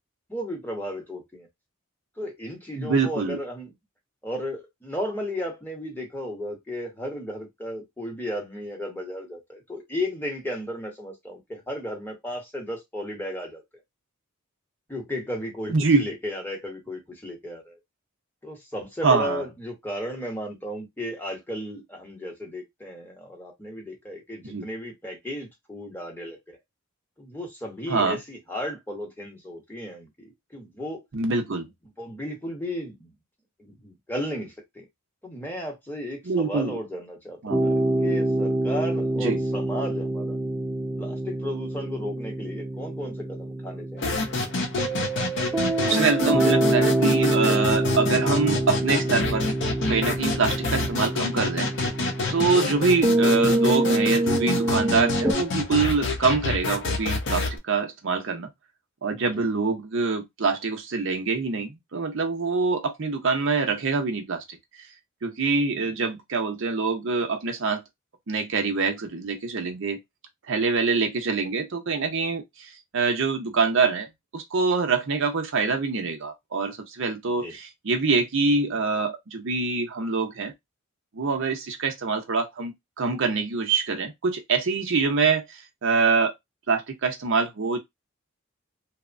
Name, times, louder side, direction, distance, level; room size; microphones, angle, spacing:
voice 1, 0.3-1.5 2.2-3.7 4.2-13.6 14.9-15.7 16.0-17.8 18.4-26.6 27.2-31.0 32.0-33.1 33.6-34.9 35.2-37.7 38.0-40.4 41.0-44.3 50.3-50.5 52.5-52.8 59.3-59.4 65.8-65.9 77.3-77.5, equal, 10° left, 0.7 m, -34 dB
voice 2, 2.8-3.4 15.7-16.1 19.0-19.4 24.4-24.7 27.9-28.2 31.1-31.7 36.2-36.7 37.4-37.6 39.2-39.4 45.9-49.5 49.9-51.7 52.3-58.5 59.0-64.6 65.2-67.8 68.3-70.0 70.5-74.1 74.3-80.5 81.1-86.3 86.7-87.8, right 4 dB, 60° right, 0.6 m, -25 dB
sound 1, 37.5-55.3, right 1 dB, 10° right, 0.4 m, -26 dB
sound 2, 44.0-57.6, left 3 dB, 55° left, 0.6 m, -28 dB
2.9 x 2.0 x 2.4 m
head